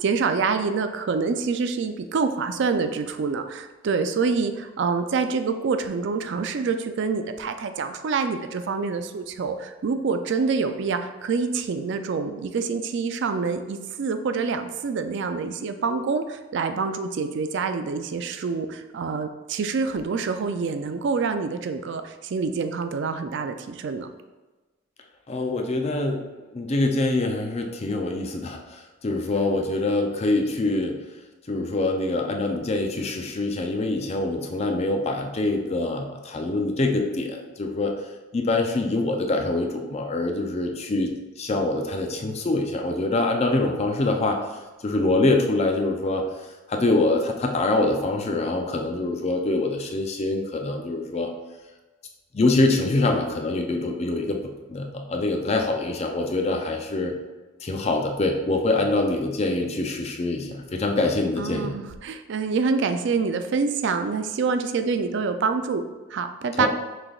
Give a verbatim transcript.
减少压力，那可能其实是一笔更划算的支出呢。对，所以嗯，在这个过程中尝试着去跟你的太太讲出来你的这方面的诉求，如果真的有必要，可以请那种一个星期上门一次或者两次的那样的一些帮工来帮助解决家里的一些事务，呃，其实很多时候也能够让你的整个心理健康得到很大的提升呢。呃，我觉得你这个建议还是挺有意思的，就是说我觉得可以去，就是说那个按照你建议去实施一下，因为以前我们从来没有把这个谈论的这个点，就是说一般是以我的感受为主嘛，而就是去向我的太太倾诉一下。我觉得按照这种方式的话，就是罗列出来，就是说他对我他他打扰我的方式，然后可能就是说对我的身心，可能就是说。尤其是情绪上面可能有有有一个不呃那个不太好的影响，我觉得还是挺好的。对，我会按照你的建议去实施一下，非常感谢你的建议。嗯、哦呃，也很感谢你的分享，那希望这些对你都有帮助。好，拜拜。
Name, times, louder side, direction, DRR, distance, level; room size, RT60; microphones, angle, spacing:
voice 1, 0.0-24.1 61.4-65.8 66.1-66.7, right 4 dB, 55° right, 8 dB, 0.3 m, -26 dB
voice 2, 25.3-26.2 26.5-31.0 31.5-37.9 38.3-44.4 44.8-46.3 46.7-51.3 52.3-54.4 54.7-57.1 57.6-61.7 66.6-66.7, left 2 dB, 30° left, 3 dB, 0.4 m, -24 dB
5.8 x 3.3 x 2.3 m, 1.2 s
head